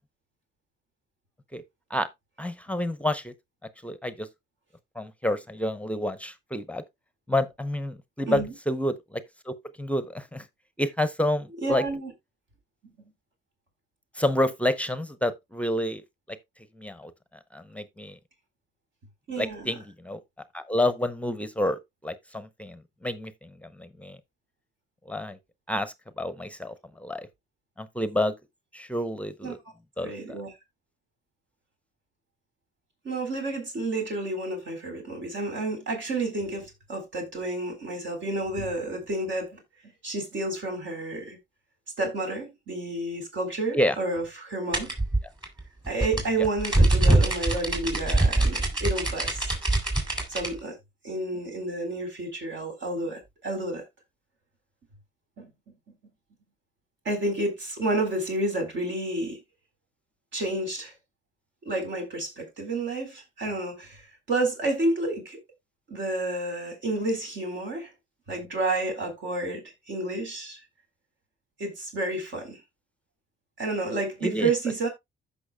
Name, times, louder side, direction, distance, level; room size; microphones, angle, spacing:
voice 1, 2.4-3.3 3.8-4.3 5.0-6.8 7.3-10.4 10.8-11.8 14.2-16.0 16.3-16.4 16.8-17.1 17.5-18.2 19.4-20.2 20.5-24.2 25.1-25.4 25.7-26.7 27.0-27.3 27.8-28.3 28.7-29.6 30.0-30.4 43.7-44.0 74.2-74.5, left 1 dB, 5° left, 0.7 m, -29 dB
voice 2, 11.6-12.1 19.3-19.7 29.4-29.5 30.0-30.5 33.0-39.6 40.0-41.4 42.0-44.9 45.9-49.6 50.3-50.8 51.0-53.8 55.4-55.5 57.0-59.4 60.3-60.9 61.6-65.4 65.9-67.9 68.3-70.6 71.6-72.6 73.6-74.9, right 2 dB, 70° right, 4.1 m, -30 dB
sound 1, 44.7-50.5, right 2 dB, 20° right, 3.4 m, -23 dB
15.0 x 5.4 x 2.3 m
cardioid pair, 90°, 20 cm